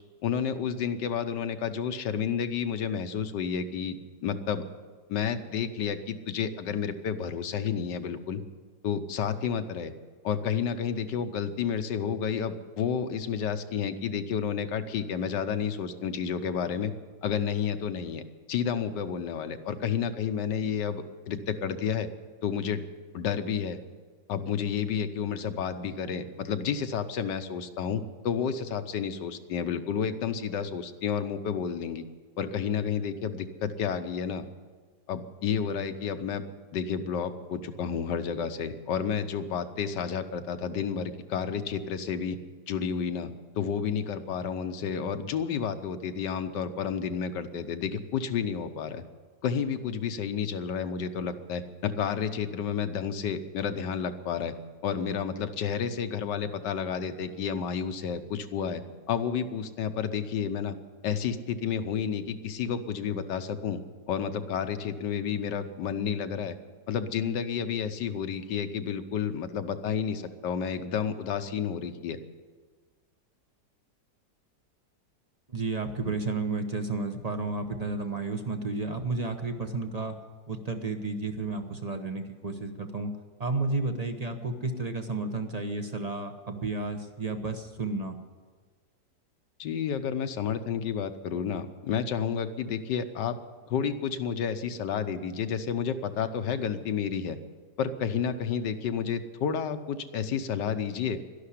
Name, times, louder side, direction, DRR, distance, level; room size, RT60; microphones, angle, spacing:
voice 1, 0.2-4.6 5.1-8.4 8.8-9.9 10.2-16.9 17.2-22.1 22.4-22.9 23.1-23.8 24.3-32.0 32.4-34.4 35.1-36.4 36.7-42.4 42.7-49.0 49.4-54.6 54.8-58.8 59.1-60.8 61.0-63.8 64.1-66.5 66.9-72.2 89.6-93.4 93.7-97.4 97.8-101.2, left 7 dB, 80° left, 10 dB, 1.5 m, -31 dB
voice 2, 75.5-80.2 80.5-83.1 83.4-88.2, right 3 dB, 30° right, 7 dB, 0.8 m, -32 dB
12.0 x 11.5 x 10.0 m, 1.5 s
omnidirectional pair, 1.9 m